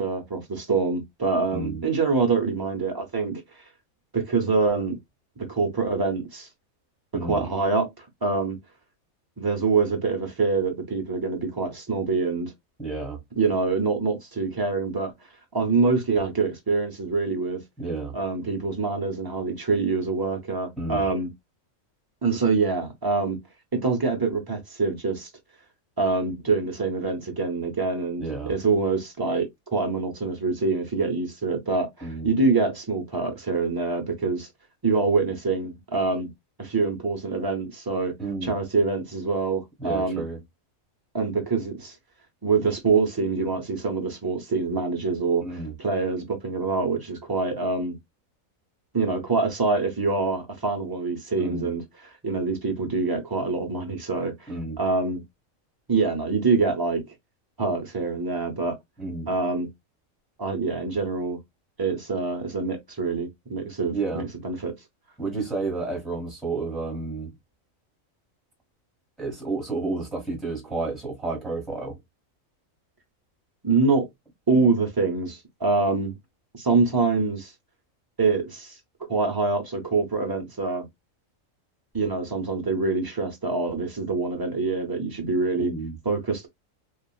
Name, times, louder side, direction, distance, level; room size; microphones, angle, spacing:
voice 1, 0.0-3.4 4.1-5.0 5.5-6.5 7.1-8.6 9.4-12.5 13.4-15.1 15.5-17.6 18.1-21.3 22.2-23.4 23.7-25.3 26.0-34.5 34.8-36.3 36.6-38.1 38.4-40.2 41.1-41.9 42.4-45.5 45.8-48.0 48.9-54.5 54.8-55.2 55.9-57.0 57.6-58.8 59.3-59.7 60.4-61.4 61.8-64.7 73.6-74.1 74.5-76.2 76.5-77.5 78.2-78.8 79.1-80.8 81.9-85.7 86.1-86.5, right 4 dB, 35° right, 0.3 m, -25 dB
voice 2, 1.5-1.8 7.1-7.4 12.8-13.2 17.8-18.2 20.8-21.1 28.2-28.5 32.0-32.3 38.2-38.5 39.8-40.4 45.4-45.7 51.4-51.7 54.5-54.8 59.0-59.3 63.9-64.3 65.2-67.3 69.2-72.0 85.6-85.9, right 3 dB, ahead, 0.9 m, -31 dB
2.9 x 2.3 x 2.3 m
omnidirectional pair, 1.4 m